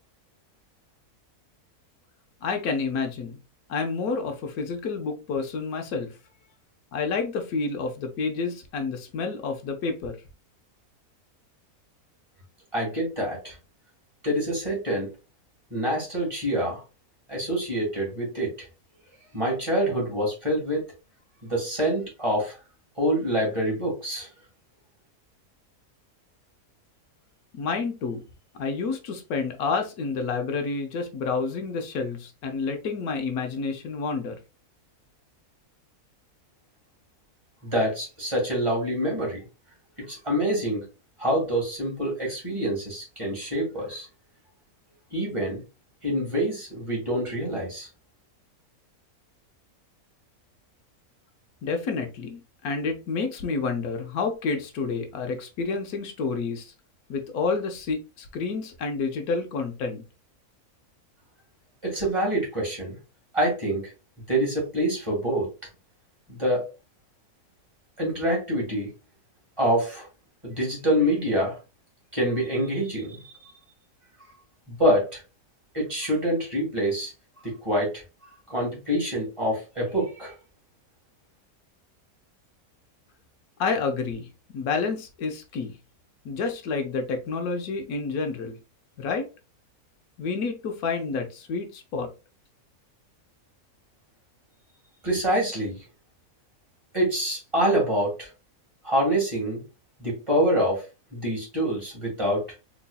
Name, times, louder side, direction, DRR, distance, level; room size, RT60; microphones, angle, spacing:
voice 1, 2.4-3.4 3.7-6.1 6.9-10.2 27.5-28.2 28.5-34.4 51.6-56.7 57.1-60.0 83.6-84.3 84.5-85.7 86.2-88.6 89.0-89.3 90.2-92.1, left 4 dB, 85° left, 5 dB, 1.2 m, -29 dB
voice 2, 12.7-13.6 14.2-15.1 15.7-16.8 17.3-18.5 19.3-20.9 21.4-22.6 23.0-24.3 37.6-39.4 40.0-40.8 41.2-44.1 45.1-45.6 46.0-47.9 61.8-63.0 63.3-63.8 64.3-65.5 66.3-66.7 68.0-68.9 69.6-70.1 70.4-71.6 72.1-73.2 74.7-75.2 75.7-77.1 77.4-78.0 78.5-80.3 95.0-95.8 96.9-98.3 98.8-99.6 100.0-100.8 101.1-102.4, equal, 20° right, -4 dB, 1.8 m, -26 dB
4.0 x 3.1 x 2.3 m, 0.29 s
omnidirectional pair, 1.6 m